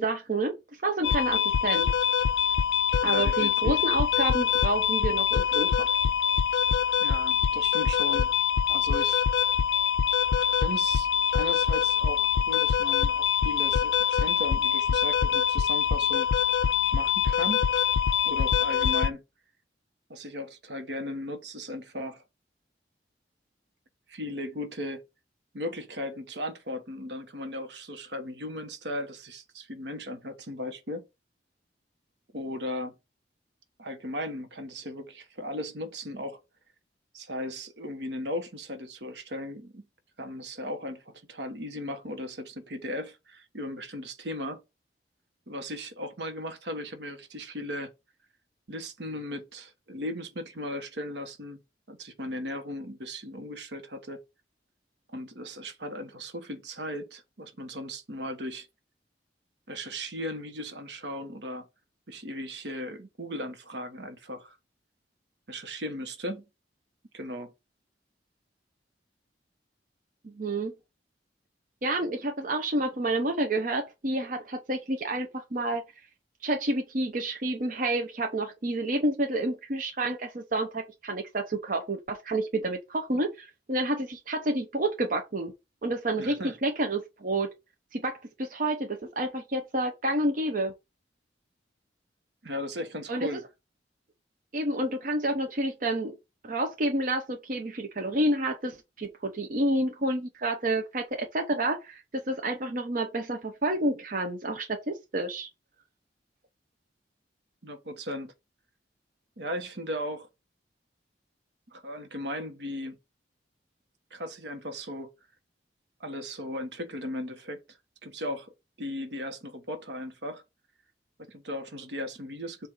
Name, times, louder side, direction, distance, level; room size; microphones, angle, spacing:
voice 1, 0.0-1.9 3.0-5.9 70.2-70.7 71.8-75.8 76.4-85.5 85.8-87.5 87.9-90.7 93.1-93.3 94.5-96.2 96.4-105.5, right 1 dB, 50° right, 0.8 m, -29 dB
sound 1, 1.0-19.1, left 8 dB, 90° left, 0.4 m, -24 dB
voice 2, 3.0-3.8 7.0-8.3 8.7-9.2 10.6-16.3 16.9-17.6 18.2-19.2 20.1-22.2 24.1-25.0 25.5-31.0 32.3-32.9 33.8-36.4 37.1-39.8 40.2-44.6 45.5-47.9 48.7-51.6 51.9-54.2 55.1-58.7 59.7-61.7 62.1-64.6 65.5-66.4 67.1-67.5 86.2-86.5 92.4-93.4 107.6-108.3 109.4-110.3 111.7-113.0 114.1-115.1 116.0-117.6 118.0-118.5 118.8-120.4 121.2-122.7, left 1 dB, 75° right, 1.3 m, -37 dB
7.8 x 2.7 x 5.5 m
head